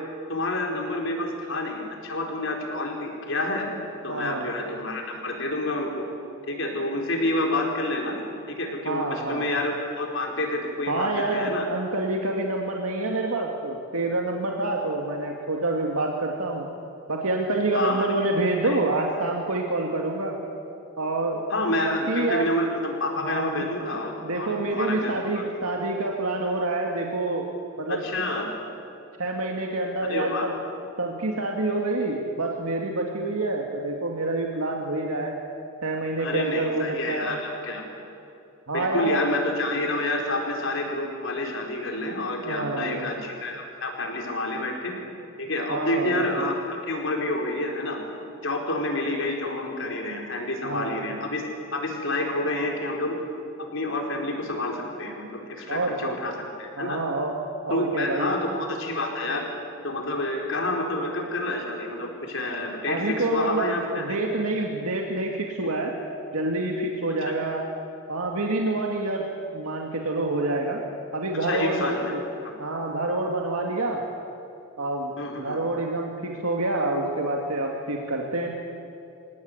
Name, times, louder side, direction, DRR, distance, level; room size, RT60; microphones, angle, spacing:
voice 1, 0.3-3.7 4.0-6.0 6.5-8.2 8.5-11.7 17.7-18.1 18.6-18.8 21.5-25.4 27.9-28.5 30.1-30.5 36.2-37.8 38.7-44.9 45.4-46.5 46.9-48.0 48.4-51.5 51.7-53.2 53.7-56.3 56.6-57.0 57.7-59.5 59.8-64.2 71.4-72.1 72.4-72.6 75.2-75.6, left 1 dB, 60° left, 1 dB, 4.6 m, -28 dB
voice 2, 4.1-4.5 8.8-9.5 10.9-16.7 17.1-20.3 21.0-21.4 21.8-22.5 23.2-23.6 24.2-27.4 27.8-28.0 29.2-30.5 31.0-35.3 35.8-37.4 38.7-39.2 42.4-43.1 45.7-46.2 50.6-51.0 55.7-56.2 56.8-57.3 57.6-58.3 62.9-65.9 66.3-67.6 68.1-69.3 69.5-70.8 71.1-72.2 72.6-74.0 74.8-78.5, right 2 dB, 90° right, 0 dB, 2.4 m, -27 dB
27.0 x 17.5 x 9.7 m, 2.6 s
head